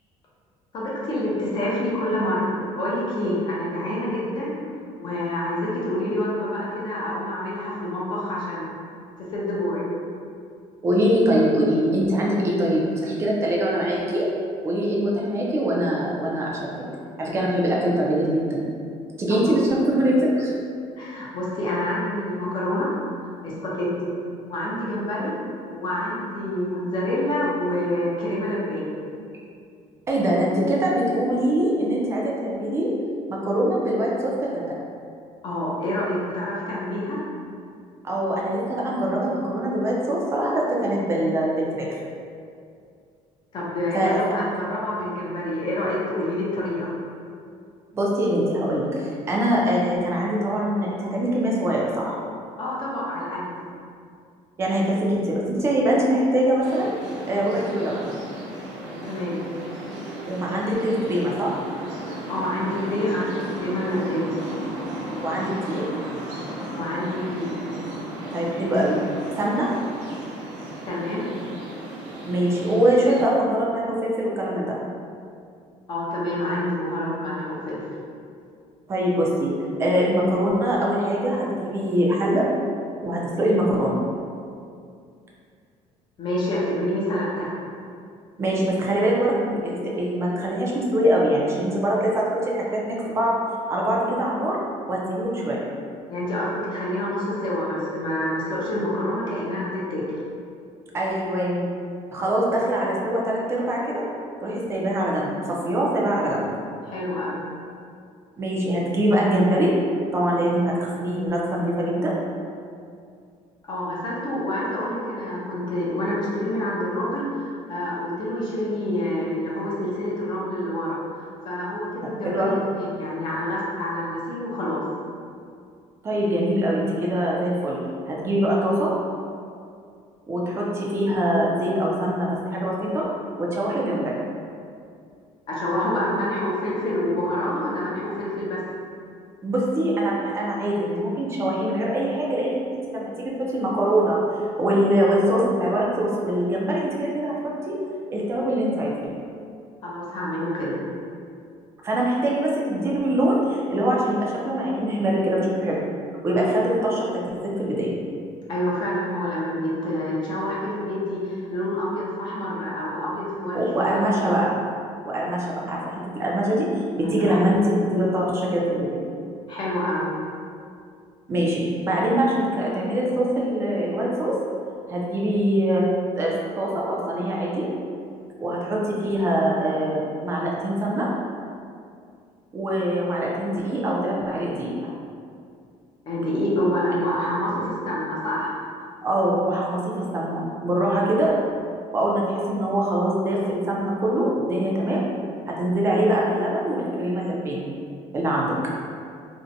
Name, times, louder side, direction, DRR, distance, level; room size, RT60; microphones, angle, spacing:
voice 1, 0.7-4.5 5.0-8.7 9.2-9.8 19.3-19.5 21.0-22.9 23.4-23.9 24.5-25.3 25.7-28.9 35.4-37.2 43.5-46.9 52.6-53.5 59.0-59.4 62.3-64.3 66.7-67.5 70.8-71.3 75.9-77.9 86.2-87.5 96.1-100.1 106.9-107.4 113.7-124.8 135.5-138.6 149.8-150.8 158.5-164.3 167.0-167.4 169.5-170.1 186.0-188.5, left 1 dB, 40° left, -6 dB, 0.5 m, -27 dB
voice 2, 10.8-14.3 14.6-16.7 17.2-18.6 19.2-20.5 30.1-32.9 33.3-34.7 38.0-41.9 43.9-44.2 47.9-52.2 54.6-56.9 57.3-58.1 60.3-61.6 65.2-66.0 68.3-69.0 69.4-69.7 72.2-74.8 78.9-79.5 79.8-82.5 83.0-84.0 88.4-93.4 93.7-94.6 94.9-95.6 100.9-101.7 102.1-104.0 104.4-106.5 108.4-109.7 110.1-112.1 122.2-122.7 126.0-127.8 128.1-128.9 130.3-133.1 133.4-134.2 139.4-147.7 148.1-149.1 151.8-155.8 156.2-157.9 163.5-164.5 165.0-166.7 167.0-169.0 171.3-174.4 174.9-175.8 176.2-177.7 178.4-181.1 182.5-184.7 189.0-189.8 190.1-191.3 191.9-195.0 195.5-197.7 198.1-198.6, right 1 dB, 20° right, -4 dB, 0.3 m, -23 dB
sound 1, 56.6-73.2, right 1 dB, 80° right, 0.5 m, -35 dB
2.6 x 2.1 x 2.5 m, 2.3 s
cardioid pair, 175°, 13 cm